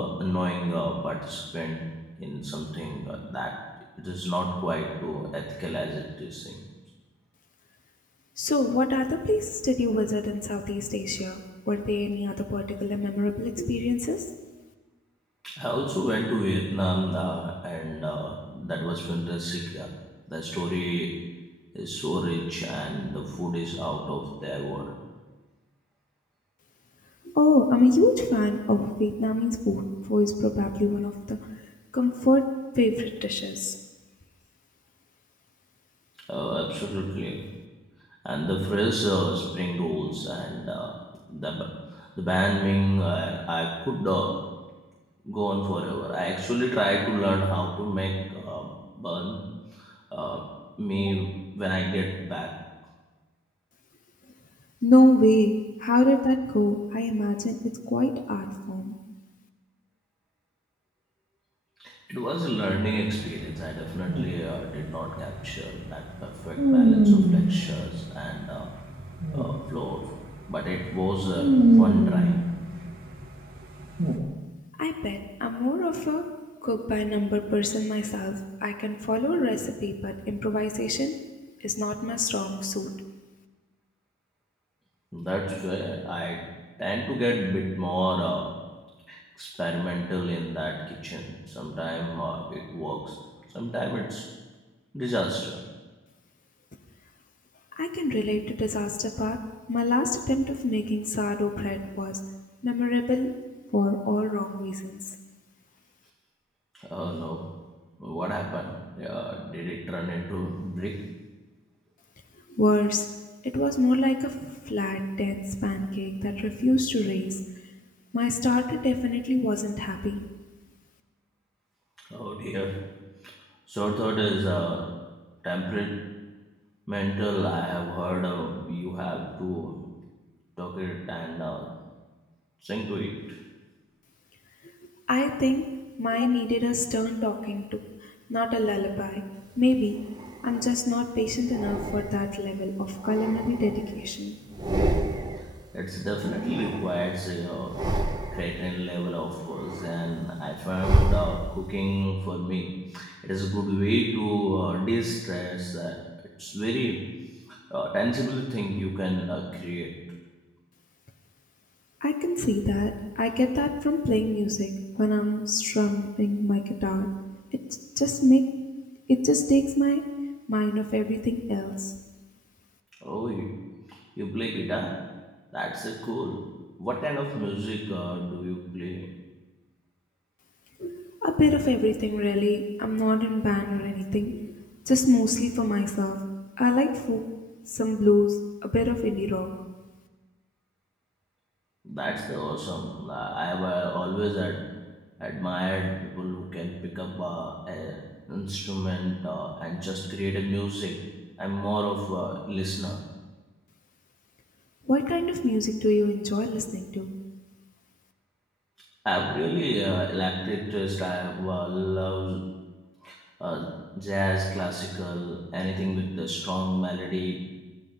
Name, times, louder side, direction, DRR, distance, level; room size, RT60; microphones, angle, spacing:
voice 1, 0.0-1.9 2.2-3.6 4.0-6.6 15.4-19.9 20.3-21.2 21.7-25.0 36.3-37.5 38.2-41.0 41.3-44.6 45.2-49.4 49.7-50.5 50.8-52.6 61.8-68.7 69.3-70.1 70.5-72.5 85.1-88.7 89.1-93.2 93.5-94.2 94.9-95.6 106.7-107.6 108.0-111.1 122.1-122.9 123.2-123.3 123.7-125.0 125.4-126.1 126.9-129.8 130.6-131.8 132.6-133.4 145.4-145.5 145.7-147.9 148.3-156.1 156.4-159.9 173.0-175.2 175.5-176.5 176.8-179.1 191.8-194.8 195.2-201.0 201.4-203.0 209.0-212.6 213.0-217.4, equal, ahead, -3 dB, 2.1 m, -30 dB
voice 2, 8.4-11.4 11.7-14.3 27.2-31.4 31.9-32.4 32.7-33.7 54.8-55.5 55.8-57.6 57.9-59.0 74.8-76.3 76.6-81.2 81.6-82.9 97.8-99.4 99.7-102.2 102.6-103.3 103.7-105.0 112.5-113.0 113.4-114.4 114.6-117.3 118.1-120.2 135.1-135.7 136.0-139.2 139.6-140.0 140.4-144.4 162.0-164.7 164.9-167.1 168.0-168.5 169.1-170.0 170.5-171.9 180.8-180.9 181.2-184.5 184.9-186.2 186.6-187.2 187.7-188.4 188.6-189.5 204.8-207.1, left 1 dB, 40° left, 7 dB, 1.1 m, -25 dB
sound 1, 63.0-69.7 70.1-70.4 70.7-73.3 73.9-74.2, right 1 dB, 50° right, 2.3 m, -22 dB
sound 2, 139.6-140.8 141.5-142.4 142.9-144.1 144.5-145.6 145.8-147.2 147.6-148.6 149.1-151.9, right 1 dB, 20° right, 0.8 m, -29 dB
24.5 x 14.5 x 3.8 m, 1.2 s
head